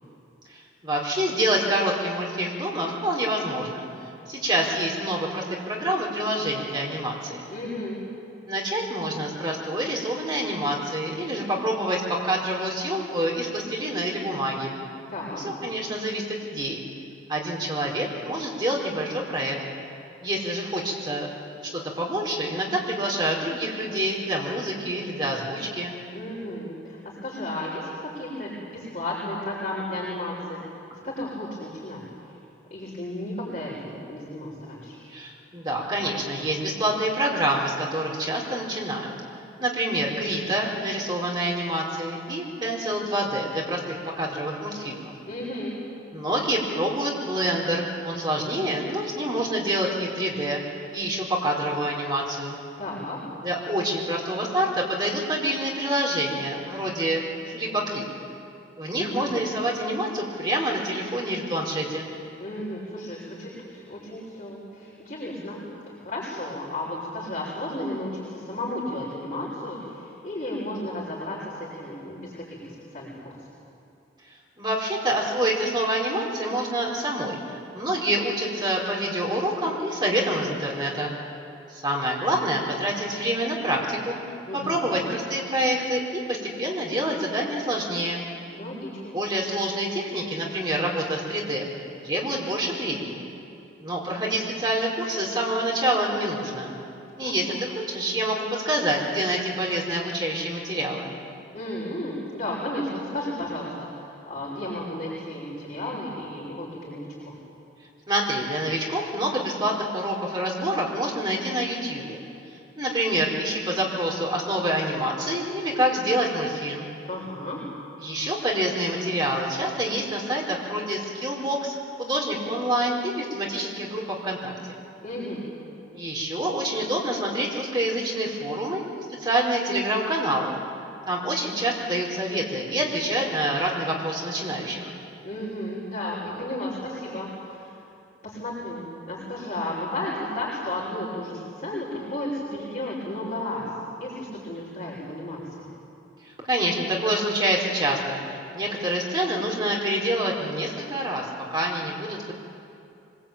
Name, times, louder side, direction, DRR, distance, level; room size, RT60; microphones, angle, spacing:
voice 1, 0.5-3.8 4.3-7.4 8.5-14.8 15.6-16.8 17.3-19.6 20.2-21.3 21.7-26.0 35.1-39.1 39.6-45.1 46.1-50.6 50.9-52.6 53.4-57.2 57.5-58.1 58.8-62.1 74.6-81.1 81.7-84.2 84.7-88.2 89.1-91.7 92.0-93.2 93.8-96.7 97.2-101.1 108.1-112.2 112.8-116.9 118.0-124.5 125.9-130.6 131.1-134.9 146.2-152.3, right 1 dB, 25° right, -2 dB, 4.4 m, -27 dB
voice 2, 7.5-8.0 15.1-15.4 26.1-30.6 31.0-32.0 32.7-35.0 45.3-45.7 52.8-53.2 59.0-59.3 62.4-65.6 66.0-73.3 84.5-84.9 88.6-89.1 97.2-97.6 101.5-107.3 117.0-117.6 125.0-125.4 135.2-137.8 138.2-143.7 144.0-145.7, left 1 dB, 40° left, -9 dB, 6.5 m, -33 dB
25.0 x 21.0 x 9.1 m, 2.6 s
head